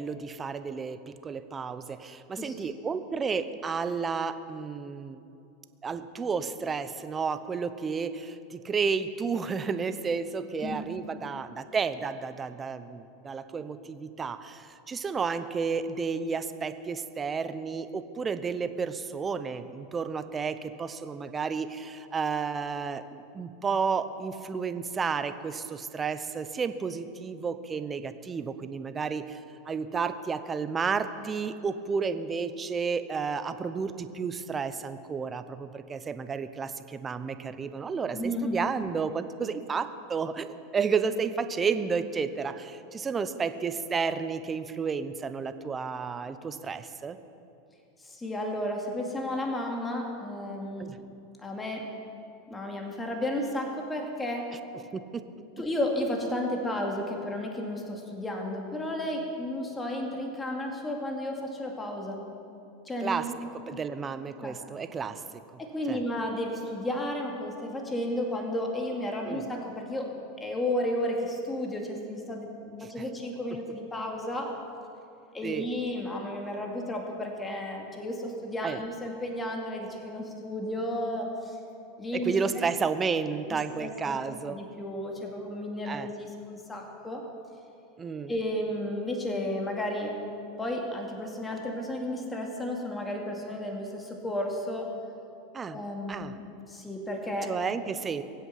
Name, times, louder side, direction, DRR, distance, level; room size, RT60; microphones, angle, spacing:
voice 1, 0.0-5.2 5.8-29.4 29.6-47.2 50.8-51.0 54.9-55.2 63.0-63.3 63.7-65.2 65.9-66.0 69.3-69.4 72.8-73.0 75.4-75.7 78.6-78.8 82.1-84.6 85.9-86.1 88.0-88.3 95.5-95.8 96.1-96.3 97.4-98.2, right 5 dB, 25° right, 11 dB, 0.8 m, -32 dB
voice 2, 38.1-38.6 48.0-51.1 51.4-51.9 52.5-54.5 55.6-62.2 62.9-63.4 64.4-64.5 65.6-72.5 72.8-74.6 75.3-81.6 82.0-82.3 83.5-84.2 84.5-87.2 88.3-90.1 90.6-94.9 95.7-97.5, left 1 dB, 15° left, 1 dB, 2.4 m, -33 dB
23.0 x 8.0 x 5.7 m, 2.6 s
hypercardioid pair, 100°, 0 cm